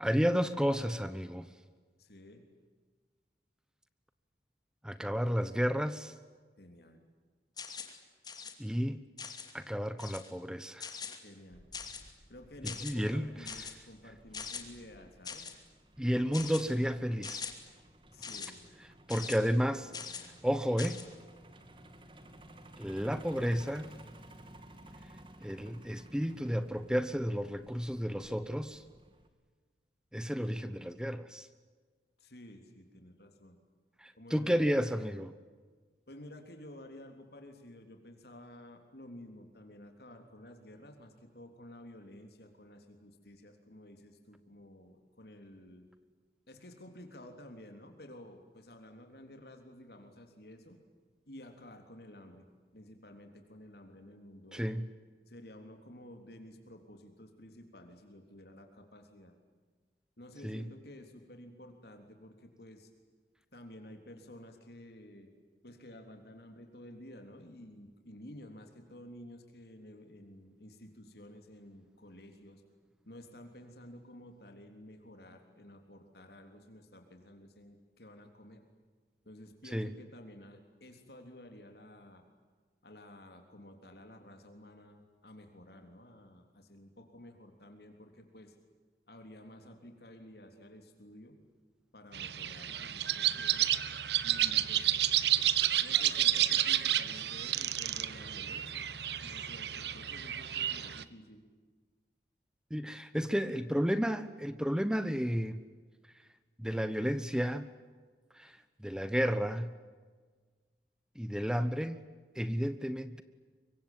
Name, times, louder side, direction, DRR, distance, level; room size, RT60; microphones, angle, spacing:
voice 1, 0.0-1.5 4.8-6.1 8.6-9.0 9.5-10.9 12.6-13.3 16.0-17.5 19.1-19.9 20.4-21.0 22.8-23.9 25.4-28.8 30.1-31.5 34.0-35.3 54.5-54.9 60.4-60.6 79.7-79.9 102.7-105.6 106.6-107.7 108.4-108.5 108.8-109.7 111.2-112.0 112.4-113.2, equal, 5° right, 12 dB, 1.0 m, -32 dB
voice 2, 2.0-2.4 6.6-7.0 11.2-11.7 12.3-15.6 18.1-18.6 32.2-33.6 34.2-34.7 36.1-45.9 46.5-50.8 51.3-54.7 55.3-59.4 60.2-62.9 63.5-65.3 65.6-72.6 73.1-78.6 79.3-82.2 82.8-88.6 89.1-91.4 91.9-93.7 94.2-95.0 95.8-98.9 99.2-101.4, left 1 dB, 65° left, 5 dB, 3.5 m, -52 dB
sound 1, 7.6-8.0 8.2-8.5 9.2-9.5 10.0-10.3 10.8-11.2 11.7-12.1 12.6-12.9 13.5-13.7 14.3-14.6 15.2-15.5 16.3-16.6 17.2-17.5 18.2-18.5 19.1-19.4 19.9-20.3 20.8-21.0, left 6 dB, 25° left, 2.8 m, -42 dB
Truck, 11.5-29.3, right 1 dB, 30° right, 2.4 m, -56 dB
sound 2, 92.1-101.0, right 12 dB, 75° right, 1.2 m, -30 dB
25.0 x 24.0 x 9.3 m, 1.4 s
head